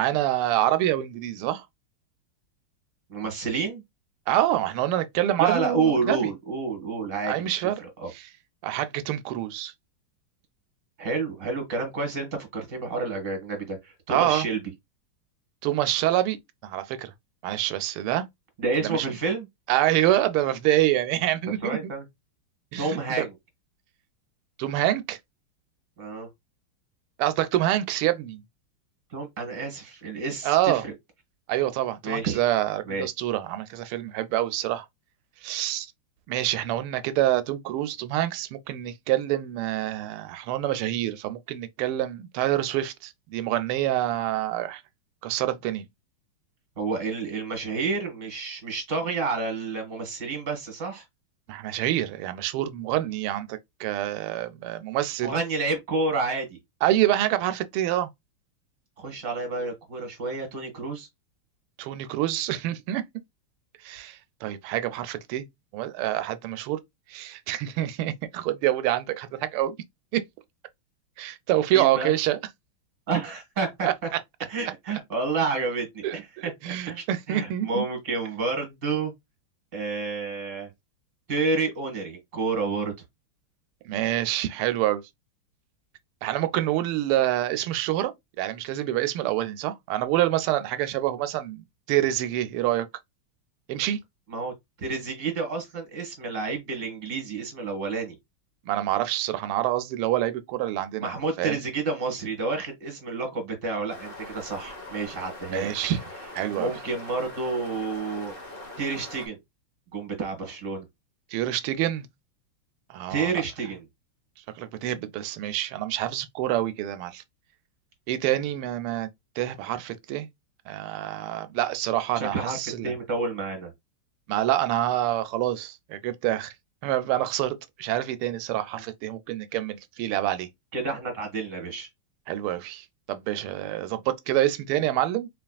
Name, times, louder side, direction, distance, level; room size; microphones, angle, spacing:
voice 1, 0.0-1.6 4.3-6.3 7.3-7.8 8.6-9.7 14.1-14.5 15.6-16.4 16.6-17.1 17.4-18.2 18.8-19.1 19.7-21.8 22.7-23.3 24.6-25.2 27.2-28.4 30.4-30.8 31.5-34.8 35.4-35.9 36.3-44.8 45.2-45.9 51.5-55.3 56.8-58.1 61.8-63.0 63.8-65.5 65.7-66.8 67.1-69.7 70.1-70.2 71.2-72.4 73.8-73.9 76.0-77.8 83.9-85.0 86.2-88.1 88.4-92.9 93.7-94.0 98.7-101.6 105.5-106.0 106.3-106.7 111.3-112.1 112.9-113.4 114.6-117.2 118.1-119.1 119.4-120.3 120.7-122.9 124.3-126.5 126.8-130.5 132.3-135.3, right 13 dB, 85° right, 1.5 m, -26 dB
voice 2, 3.1-3.8 5.4-8.1 11.0-14.6 18.6-19.5 21.6-22.0 22.7-23.3 26.0-26.3 29.1-30.9 32.0-32.4 32.9-33.1 46.8-51.0 55.2-56.6 59.0-61.1 71.7-72.1 73.1-73.9 74.5-79.1 79.7-80.7 81.3-82.9 94.3-94.5 94.8-98.2 101.0-105.7 106.5-108.3 108.8-109.4 109.9-110.8 113.1-113.8 122.1-122.6 122.8-123.7 130.7-131.9, right 4 dB, 30° right, 1.5 m, -29 dB
sound 1, 103.9-109.3, left 2 dB, 35° left, 1.0 m, -42 dB
4.3 x 3.3 x 2.3 m
omnidirectional pair, 2.3 m